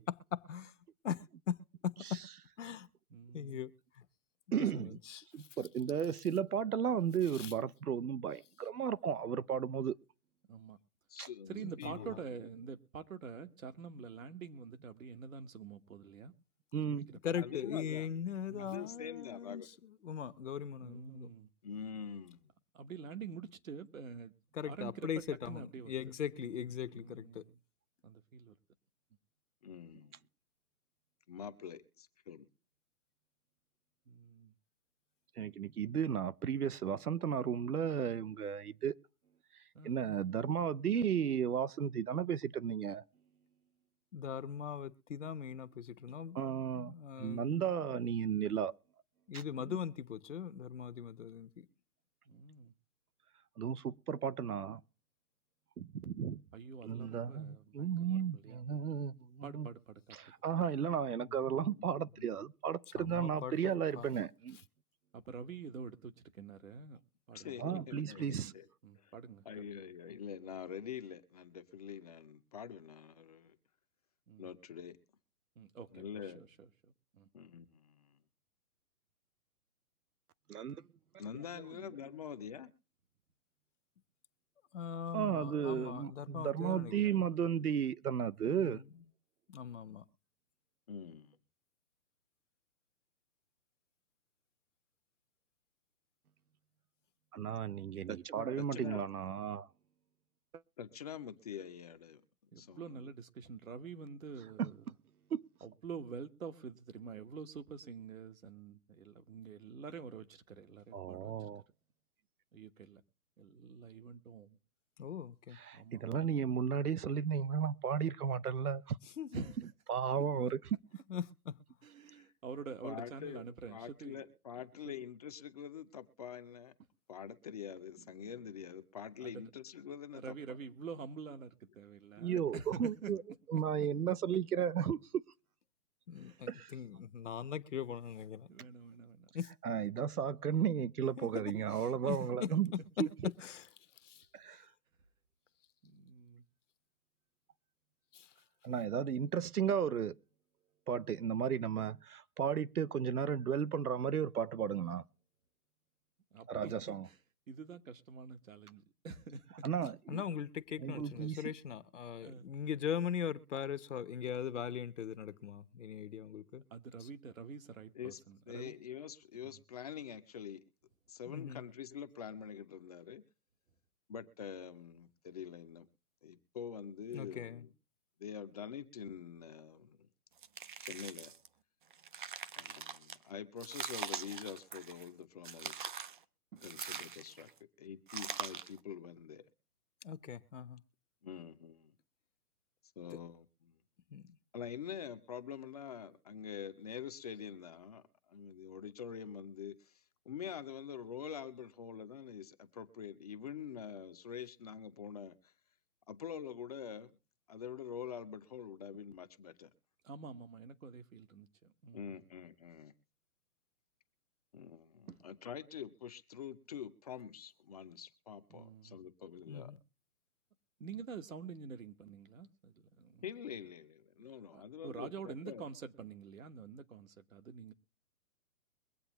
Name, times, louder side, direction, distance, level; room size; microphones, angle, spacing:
voice 1, 0.0-0.7 1.0-1.2 2.6-2.9 3.3-3.7 4.6-5.2 7.2-7.7 11.6-12.2 17.1-21.3 24.5-27.4 44.1-46.4 46.7-48.0 49.3-51.7 62.9-64.1 64.5-64.6 84.7-87.2 88.5-89.1 89.5-90.0 115.0-115.6 119.0-119.5 121.1-121.6 136.1-138.5 139.3-139.5 141.2-143.7 144.0-144.2 148.1-148.3 160.1-166.6 167.0-167.1 171.3-171.6 177.0-177.7 190.0-190.8 193.1-193.2 194.1-194.3 219.5-219.8, left 8 dB, 55° left, 0.9 m, -41 dB
voice 2, 3.1-3.6 10.5-10.8 11.5-16.3 16.9-17.4 18.5-18.8 20.8-21.5 22.7-24.3 24.6-25.1 25.5-25.9 26.4-27.6 28.0-28.6 34.1-34.5 39.7-40.0 49.5-49.8 52.3-52.7 56.5-58.6 59.4-60.2 65.1-67.0 67.3-67.9 68.1-68.3 68.8-69.7 74.3-74.5 75.6-76.0 76.3-77.3 102.5-104.8 105.6-111.3 112.5-113.0 113.4-114.6 115.7-116.5 119.3-119.6 121.8-124.2 128.2-128.3 129.2-129.5 130.2-133.1 136.2-136.5 138.5-139.3 142.2-142.3 145.8-146.4 156.3-156.7 157.1-157.2 157.5-159.4 160.9-161.0 162.2-162.5 166.7-168.7 169.4-169.5 186.5-186.7 210.0-212.2 215.1-215.2 218.5-219.0 220.8-223.2 224.2-227.7, right 6 dB, 65° right, 1.3 m, -47 dB
voice 3, 4.5-5.0 5.3-10.0 11.2-11.3 16.7-17.1 35.4-38.9 39.8-43.0 46.3-48.7 49.3-49.4 53.6-54.8 55.8-56.4 56.8-59.7 60.1-64.6 67.6-68.5 80.5-80.8 85.1-88.8 97.3-99.7 104.6-104.7 105.3-105.4 110.9-111.6 115.5-119.0 119.9-120.6 132.2-133.2 133.5-135.2 136.5-136.7 139.6-142.7 143.0-143.1 144.3-144.6 148.6-150.2 150.9-155.0 156.5-157.1 159.6-160.2 160.8-161.4, right 8 dB, 90° right, 0.7 m, -34 dB
voice 4, 11.1-12.5 17.4-18.1 18.6-19.7 21.6-22.5 26.9-27.1 29.6-30.2 31.3-32.5 61.2-62.2 67.3-68.7 69.0-69.1 69.4-73.6 74.4-75.0 75.9-76.5 77.3-78.2 81.2-82.7 90.9-91.4 98.6-99.0 100.8-102.2 102.6-103.1 122.1-122.3 122.8-126.7 127.1-130.4 167.9-168.2 168.5-170.6 171.1-173.2 174.1-175.9 176.2-177.7 178.2-180.1 180.8-181.3 182.6-185.7 186.6-187.5 187.8-189.4 191.2-191.9 193.0-193.8 194.5-198.0 198.3-200.0 200.3-205.5 206.1-207.2 207.5-209.7 211.9-212.9 214.5-219.7 223.2-225.6, left 8 dB, 25° left, 0.6 m, -46 dB
sound 1, 180.4-181.5 181.9-183.2 183.6-185.1 185.4-186.2 186.6-187.5 188.1-188.8, right 7 dB, 35° right, 0.5 m, -43 dB
23.0 x 8.0 x 3.0 m
hypercardioid pair, 145°, 43 cm